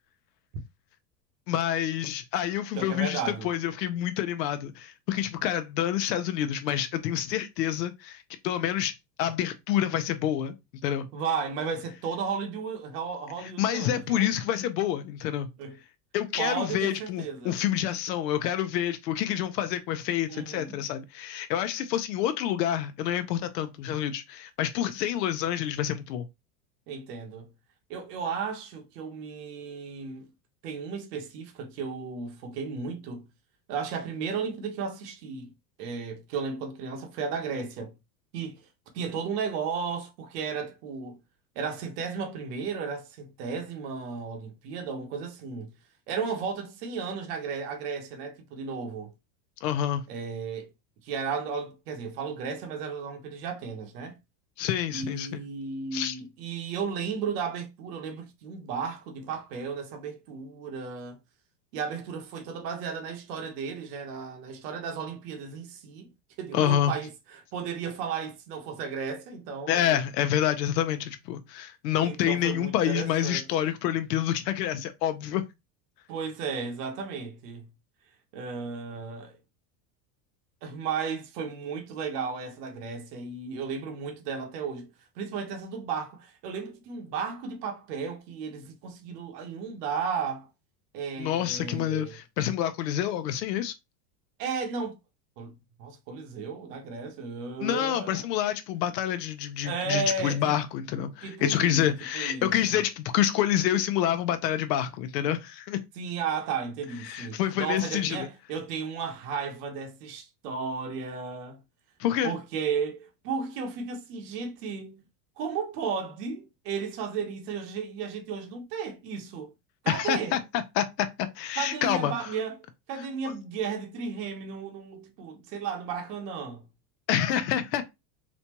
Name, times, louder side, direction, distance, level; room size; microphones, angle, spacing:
voice 1, 1.5-8.9 9.2-10.5 10.8-11.1 13.4-15.5 16.1-26.2 49.6-50.0 54.6-55.4 55.9-56.2 66.5-66.9 69.7-75.4 91.2-93.7 97.6-105.8 107.0-108.3 112.0-112.4 119.9-122.1 127.1-127.8, left 11 dB, 90° left, 0.8 m, -28 dB
voice 2, 2.7-3.5 11.1-14.3 15.6-15.8 16.4-17.6 20.3-20.8 26.9-27.5 27.9-30.3 30.6-33.2 33.7-35.5 35.8-37.9 38.3-38.7 38.9-41.2 41.5-45.7 46.1-49.1 50.1-50.7 51.0-54.2 54.9-61.2 61.7-66.1 66.4-70.0 72.0-73.7 76.1-77.7 78.3-79.4 80.6-84.9 85.1-90.5 90.9-92.2 94.4-95.0 95.4-98.2 99.6-100.5 101.2-101.8 102.1-102.8 105.9-111.6 112.2-115.0 115.4-119.5 119.8-120.3 121.6-122.5 122.9-126.6, right 5 dB, 75° right, 1.2 m, -34 dB
4.2 x 2.2 x 2.9 m
supercardioid pair, 140°, 48 cm